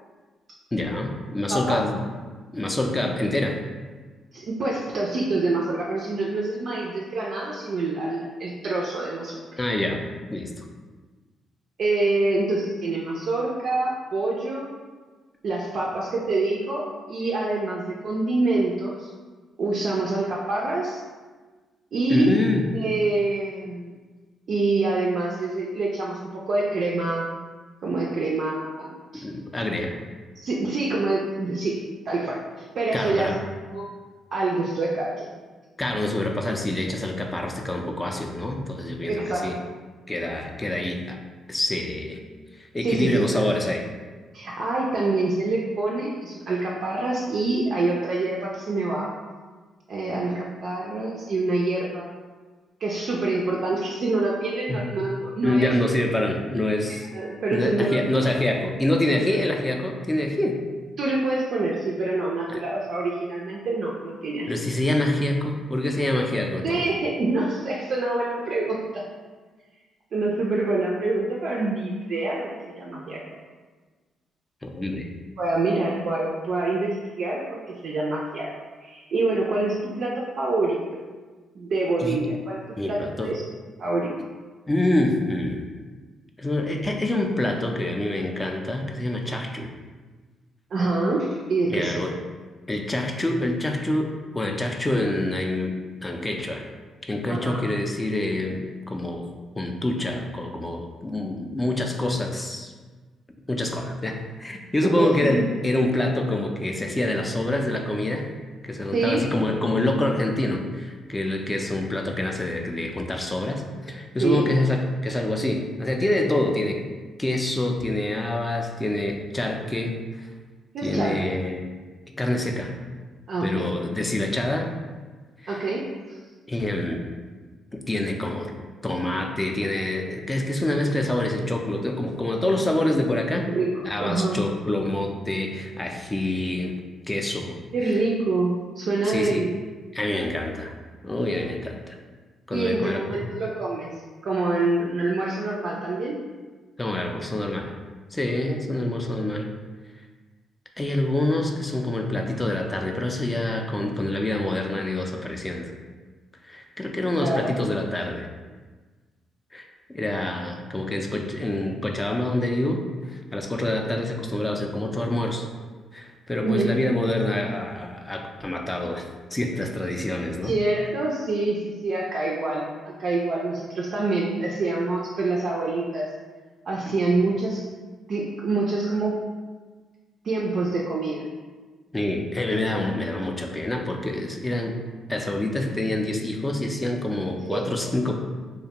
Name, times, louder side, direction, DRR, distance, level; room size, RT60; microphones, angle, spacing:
voice 1, 0.7-2.1 2.5-3.6 9.6-10.0 10.3-10.6 22.1-22.7 29.2-30.0 32.9-33.4 35.8-39.5 40.1-41.2 41.5-42.2 42.5-43.9 54.7-54.9 55.4-57.1 57.5-60.6 62.5-62.6 64.5-66.8 74.6-75.1 82.0-82.2 82.8-83.3 84.7-85.7 86.4-89.7 91.7-92.1 92.7-95.7 96.0-96.7 97.1-99.3 99.6-102.7 103.5-108.3 108.6-116.8 117.2-120.3 120.8-121.7 122.2-122.7 123.4-124.7 125.4-125.6 126.5-127.0 127.7-128.5 128.8-133.5 133.8-136.7 137.1-137.6 137.9-138.0 139.0-139.5 139.9-140.7 141.0-142.0 142.5-143.3 146.8-147.8 148.1-149.5 150.8-155.7 156.4-158.3 159.5-165.5 165.9-170.6 181.9-184.8 185.1-188.2, left 1 dB, 15° left, 2 dB, 0.3 m, -26 dB
voice 2, 1.5-1.8 4.3-9.4 11.8-14.7 15.4-19.1 19.6-21.0 21.9-22.3 22.8-23.9 24.5-27.3 27.8-29.2 30.4-32.4 32.7-33.3 33.7-33.9 34.3-35.3 39.1-39.5 42.8-43.5 44.3-49.1 49.9-52.1 52.8-55.7 57.1-58.0 59.1-59.4 61.0-64.5 66.6-69.0 70.1-73.2 75.4-78.5 78.8-81.0 81.5-83.4 83.8-84.1 90.7-92.1 97.3-97.6 104.8-105.3 108.9-109.3 114.2-114.5 120.7-121.4 123.3-123.7 125.5-126.2 133.4-133.7 134.0-134.4 137.7-139.5 142.5-146.1 148.5-148.6 157.2-157.5 166.4-166.8 170.4-176.1 176.7-177.6 178.1-179.2 180.2-181.2 187.5-187.7, right 2 dB, 60° right, -4 dB, 0.3 m, -26 dB
2.4 x 2.1 x 2.8 m, 1.4 s
cardioid pair, 80°, 0 cm